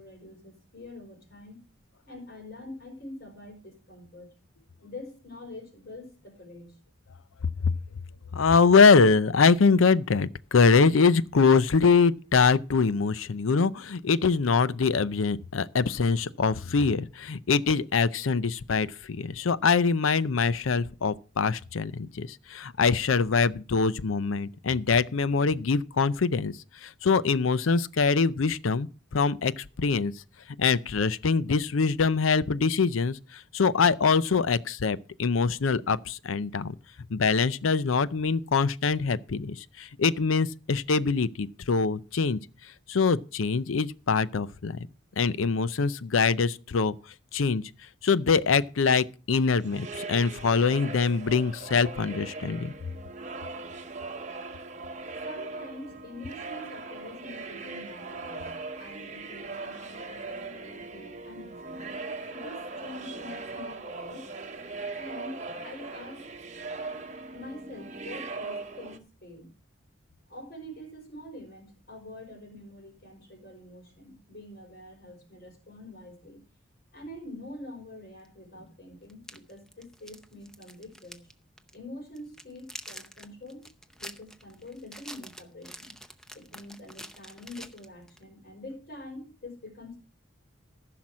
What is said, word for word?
reduces fear over time, and I learn I can survive discomfort. This knowledge builds the courage. Uh, well, I can get that. Courage is closely tied to emotion. You know, it is not the absen- uh, absence of fear, it is action despite fear. So I remind myself of past challenges. I survived those moments, and that memory give confidence. So emotions carry wisdom from experience, and trusting this wisdom help decisions. So I also accept emotional ups and downs. Balance does not mean constant happiness, it means stability through change. So, change is part of life, and emotions guide us through change. So, they act like inner maps, and following them brings self understanding. Sometimes emotions surprise me unexpectedly. I feel excited, angry, uneasy. This change makes me pause. And I ask myself what caused this pain. Often it is a small event, a word or a memory can trigger emotion. Being aware helps me respond wisely, and I no longer react without thinking because this saves me from regret. Emotions teach self control because control doesn't mean suppression, it means understanding before action, and with time, this becomes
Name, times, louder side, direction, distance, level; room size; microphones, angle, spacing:
voice 1, 0.0-1.6 2.1-4.3 4.8-6.8 55.2-61.8 62.3-64.3 64.5-64.7 64.9-66.2 67.3-69.5 70.3-76.4 76.9-81.3 81.7-83.6 84.0-85.9 86.3-90.0, left 1 dB, 50° left, 5.5 m, -45 dB
voice 2, 8.3-30.1 30.6-36.7 37.1-42.4 42.9-44.8 45.2-46.9 47.3-47.6 48.0-52.7, left 5 dB, 85° left, 0.6 m, -24 dB
sound 1, 49.6-69.0, right 3 dB, 35° right, 1.0 m, -39 dB
Candy Bar Plastic Wrapper, 78.2-78.3 79.1-81.3 81.6-81.8 82.2-88.2, equal, 5° left, 0.6 m, -46 dB
14.5 x 5.9 x 6.1 m
head